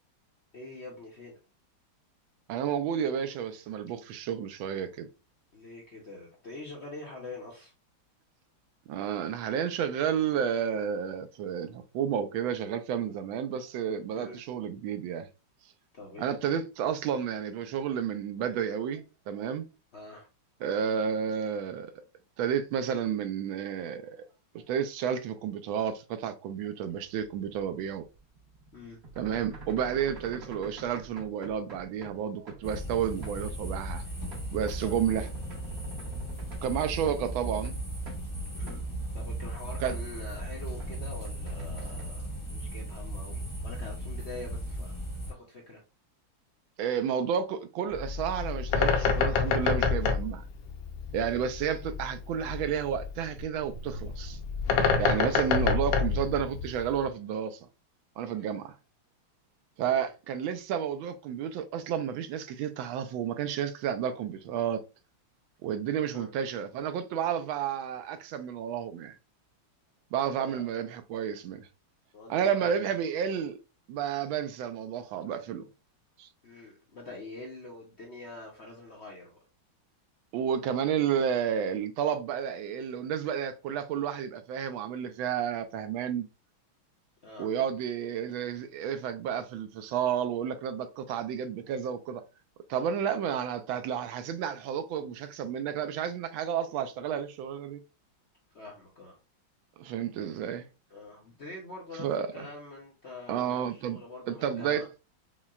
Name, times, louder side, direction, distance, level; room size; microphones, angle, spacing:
voice 1, 0.5-1.4 5.5-7.7 14.1-14.4 15.9-16.4 19.9-20.3 28.7-29.0 34.8-34.9 38.5-38.8 39.1-45.0 45.3-45.8 58.2-58.5 59.8-60.1 66.1-66.3 70.4-70.7 72.1-72.9 76.4-79.3 87.2-87.5 98.5-99.2 100.9-104.9, left 2 dB, 55° left, 0.7 m, -45 dB
voice 2, 2.5-5.1 8.9-15.3 16.2-19.7 20.6-21.9 22.4-24.3 24.5-28.1 29.2-34.0 34.5-35.3 36.6-37.8 39.8-40.0 46.8-50.4 51.1-54.4 55.0-57.6 58.2-58.7 59.8-64.8 65.6-69.2 70.1-71.7 72.3-73.6 73.9-75.7 76.2-76.3 80.3-86.3 87.4-92.2 92.7-97.8 99.8-100.7 102.0-102.5 103.3-104.8, right 8 dB, 80° right, 1.3 m, -31 dB
sound 1, 27.5-32.2 32.5-32.7 33.2-33.6 33.9-37.4 37.6-38.3 38.6-38.9 39.2-39.3 40.0-42.1, right 2 dB, 45° right, 0.9 m, -47 dB
sound 2, 32.6-45.3, right 1 dB, 15° left, 0.7 m, -36 dB
Bird, 47.9-57.0, left 5 dB, 75° left, 1.4 m, -28 dB
5.6 x 2.1 x 2.3 m
omnidirectional pair, 2.2 m